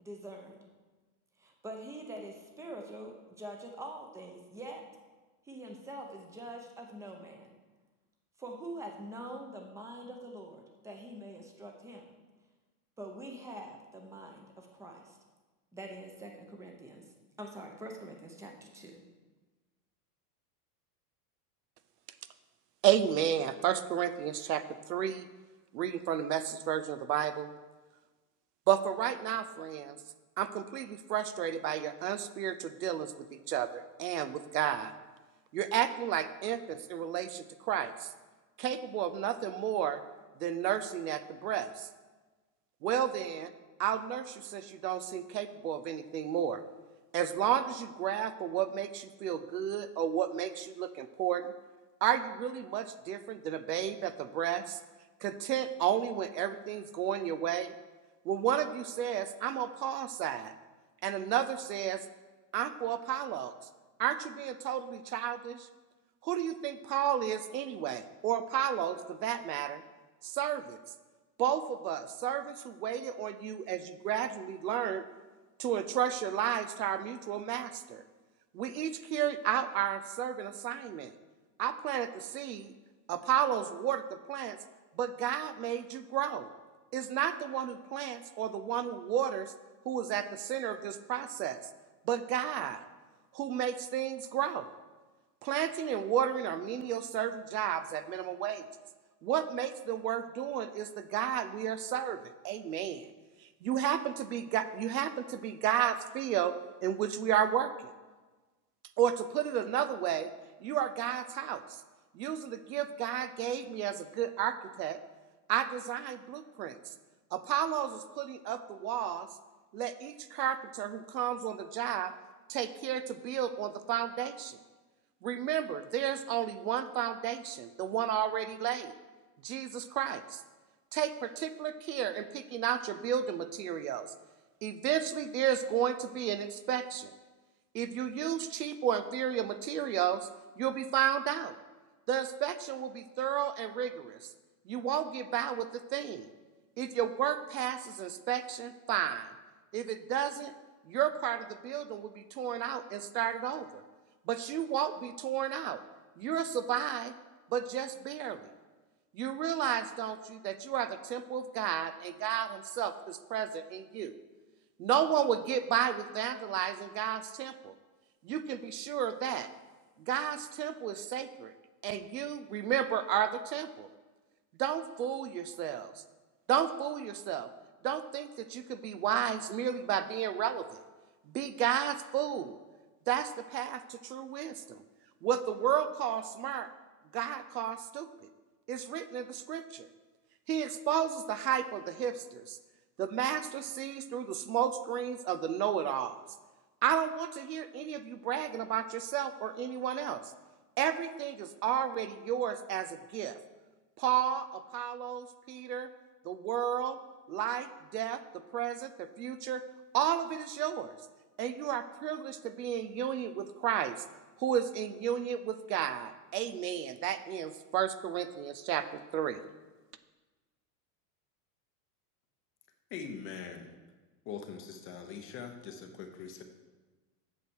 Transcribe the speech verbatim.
discerned. But he that is spiritual judgeth all things, yet he himself is judged of no man. For who hath known the mind of the Lord, that he may instruct him? But we have the mind of Christ. That is Second Corinthians, I'm sorry, First Corinthians chapter two. Amen. First Corinthians chapter three, reading from the Message version of the Bible. But for right now, friends, I'm completely frustrated by your unspiritual dealings with each other and with God. You're acting like infants in relation to Christ, capable of nothing more than nursing at the breast. Well then, I'll nurse you since you don't seem capable of anything more. As long as you grasp for what makes you feel good or what makes you look important, are you really much different than a babe at the breast, content only when everything's going your way? When one of you says, I'm on Paul's side, and another says, I'm for Apollos, aren't you being totally childish? Who do you think Paul is anyway, or Apollos for that matter? Servants. Both of us, servants who waited on you as you gradually learned to entrust your lives to our mutual master. We each carried out our servant assignment. I planted the seed, Apollos watered the plants, but God made you grow. It's not the one who plants or the one who waters who is at the center of this process, but God, who makes things grow. Planting and watering are menial servant jobs at minimum wages. What makes them worth doing is the God we are serving. Amen. You happen to be God, you happen to be God's field in which we are working. Or to put it another way, you are God's house. Using the gift God gave me as a good architect, I designed blueprints. Apollos is putting up the walls. Let each carpenter who comes on the job take care to build on the foundation. Remember, there's only one foundation, the one already laid, Jesus Christ. Take particular care in picking out your building materials. Eventually, there's going to be an inspection. If you use cheap or inferior materials, you'll be found out. The inspection will be thorough and rigorous. You won't get by with the thing. If your work passes inspection, fine. If it doesn't, your part of the building will be torn out and started over. But you won't be torn out. You'll survive, but just barely. You realize, don't you, that you are the temple of God and God himself is present in you. No one would get by with vandalizing God's temple. You can be sure of that. God's temple is sacred, and you, remember, are the temple. Don't fool yourselves. Don't fool yourself. Don't think that you can be wise merely by being relevant. Be God's fool. That's the path to true wisdom. What the world calls smart, God calls stupid. It's written in the scripture. He exposes the hype of the hipsters. The master sees through the smoke screens of the know-it-alls. I don't want to hear any of you bragging about yourself or anyone else. Everything is already yours as a gift. Paul, Apollos, Peter, the world, life, death, the present, the future, all of it is yours. And you are privileged to be in union with Christ, who is in union with God. Amen. That ends First Corinthians chapter three. Amen. Welcome, Sister Alicia. Just a quick reset.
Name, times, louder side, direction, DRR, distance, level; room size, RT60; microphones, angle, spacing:
voice 1, 0.0-0.7 1.4-4.8 5.4-7.6 8.4-12.1 13.0-15.2 15.7-17.1 17.4-18.9, right 1 dB, 5° right, 3 dB, 0.8 m, -45 dB
voice 2, 22.8-25.3 25.7-27.5 28.7-30.0 30.4-35.0 35.5-38.1 38.6-40.0 40.4-41.9 42.8-43.5 43.8-46.6 47.1-51.5 52.0-54.8 55.2-57.7 58.2-60.5 61.0-62.0 62.5-63.5 64.0-65.7 66.2-69.8 70.2-70.8 71.4-75.0 75.6-78.0 78.5-81.1 81.6-82.7 83.1-84.6 85.0-86.5 86.9-89.5 89.9-91.6 92.1-92.8 93.3-94.7 95.4-98.6 99.2-103.1 103.6-106.5 106.8-107.9 109.0-110.3 110.6-111.6 112.1-115.0 115.5-116.8 117.3-119.3 119.7-122.1 122.5-124.6 125.2-128.9 129.4-130.4 130.9-134.1 134.6-137.1 137.7-140.3 140.6-141.5 142.1-144.2 144.7-146.3 146.8-149.3 149.7-150.5 150.9-153.8 154.3-155.8 156.2-157.1 157.5-158.4 159.1-164.1 164.8-167.7 168.2-169.5 170.0-171.5 171.8-173.9 174.6-175.9 176.5-177.5 177.8-180.8 181.3-182.5 183.1-184.8 185.2-186.7 187.1-188.1 188.7-189.9 190.5-192.6 193.0-196.2 196.8-200.2 200.8-203.4 204.0-205.9 206.2-207.0 207.3-208.2 208.5-209.6 209.9-210.9 211.4-214.0 214.4-219.4, right 10 dB, 85° right, 13 dB, 0.8 m, -32 dB
voice 3, 222.9-223.7 224.3-226.4, left 7 dB, 25° left, 6 dB, 0.7 m, -42 dB
8.7 x 6.6 x 6.2 m, 1.3 s
supercardioid pair, 155°, 48 cm